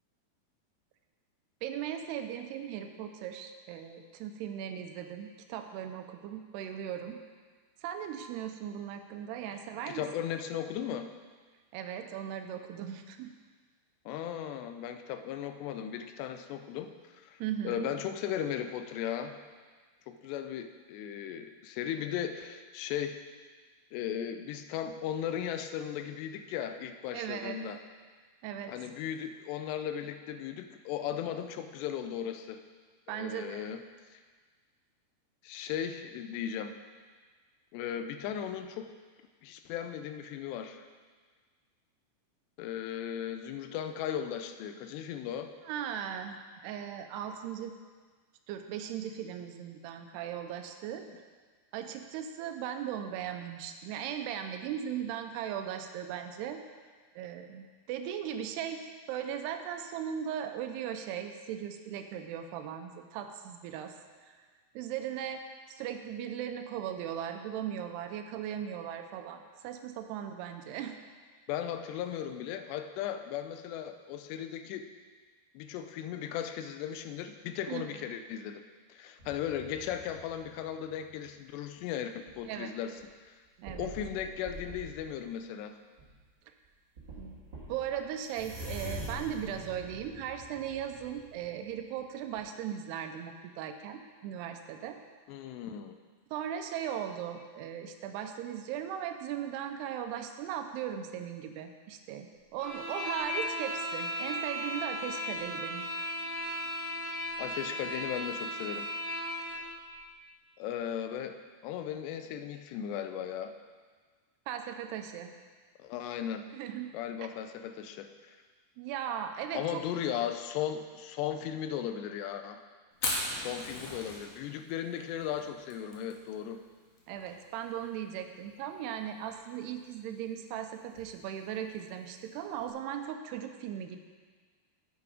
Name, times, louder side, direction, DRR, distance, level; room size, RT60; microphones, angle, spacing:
voice 1, 1.6-7.2 7.8-10.1 11.7-13.3 17.4-17.9 27.1-27.6 28.4-28.9 33.1-33.8 45.6-47.7 48.5-51.1 51.7-56.6 57.2-63.9 64.2-64.4 64.8-65.4 65.7-71.0 77.7-77.8 82.5-82.7 83.6-83.9 87.2-87.4 87.7-95.0 96.3-105.9 114.5-115.3 116.5-116.9 117.2-117.3 118.8-119.8 127.1-134.0, right 9 dB, 80° right, 7 dB, 2.6 m, -38 dB
voice 2, 9.9-11.1 14.1-16.9 17.2-19.4 20.1-23.2 23.9-27.8 28.7-32.6 33.1-33.8 35.4-36.7 37.7-38.9 39.4-40.9 42.6-45.5 51.1-51.2 71.5-74.9 75.5-78.6 78.9-83.0 83.3-83.4 83.8-85.8 95.3-96.0 107.4-108.9 109.5-109.6 110.6-111.4 111.6-113.5 115.8-116.5 116.9-118.4 119.5-122.6 123.4-126.6, left 9 dB, 85° left, 8 dB, 2.8 m, -36 dB
sound 1, 79.2-81.3 81.9-82.5 83.0-83.1 83.7-85.2 86.0-86.2 86.6-86.7 87.0-92.0 92.4-92.5, equal, 35° right, 2.4 m, -45 dB
sound 2, 102.6-109.7, equal, 25° left, 1.4 m, -36 dB
Fire, 122.9-132.7, left 2 dB, 55° left, 2.0 m, -41 dB
8.5 x 8.4 x 4.9 m, 1.5 s
omnidirectional pair, 4.8 m